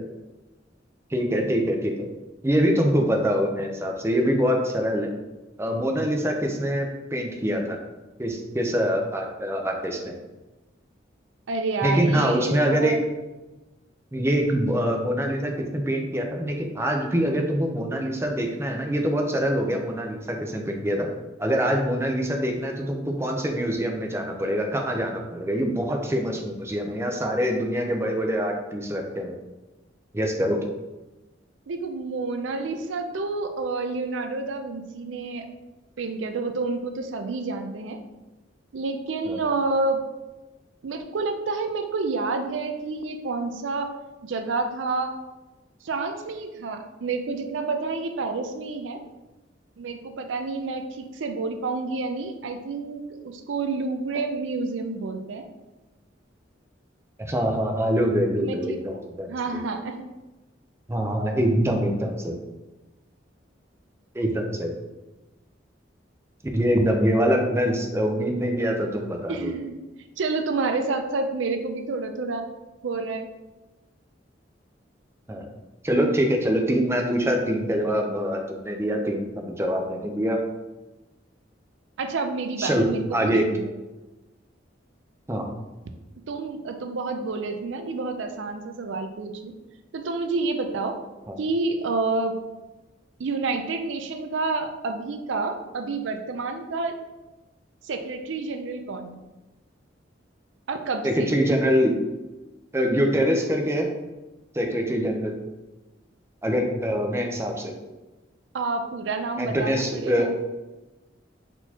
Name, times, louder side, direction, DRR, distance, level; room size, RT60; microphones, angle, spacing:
voice 1, 1.1-1.9 2.4-5.1 5.6-7.8 8.2-10.1 11.8-13.0 14.1-21.1 21.4-29.4 30.1-30.6 39.3-39.4 57.2-59.3 60.9-62.3 64.1-64.7 66.5-69.5 75.3-75.4 75.8-80.4 82.6-82.9 83.1-83.4 85.3-85.5 91.3-91.4 101.0-101.9 102.7-103.9 104.5-105.4 106.4-107.7 109.4-110.3, equal, 15° right, 2 dB, 0.5 m, -24 dB
voice 2, 11.5-13.0 31.7-35.5 36.0-38.0 38.7-40.0 40.8-43.9 44.2-45.1 45.8-49.0 49.8-55.5 58.4-59.0 59.3-60.1 69.3-69.8 70.2-72.5 72.8-73.3 82.0-83.7 86.3-89.6 89.9-91.0 91.4-92.4 93.2-97.0 97.8-99.2 100.7-101.3 108.5-110.4, right 3 dB, 85° right, 7 dB, 0.5 m, -29 dB
4.4 x 4.3 x 2.8 m, 1.1 s
head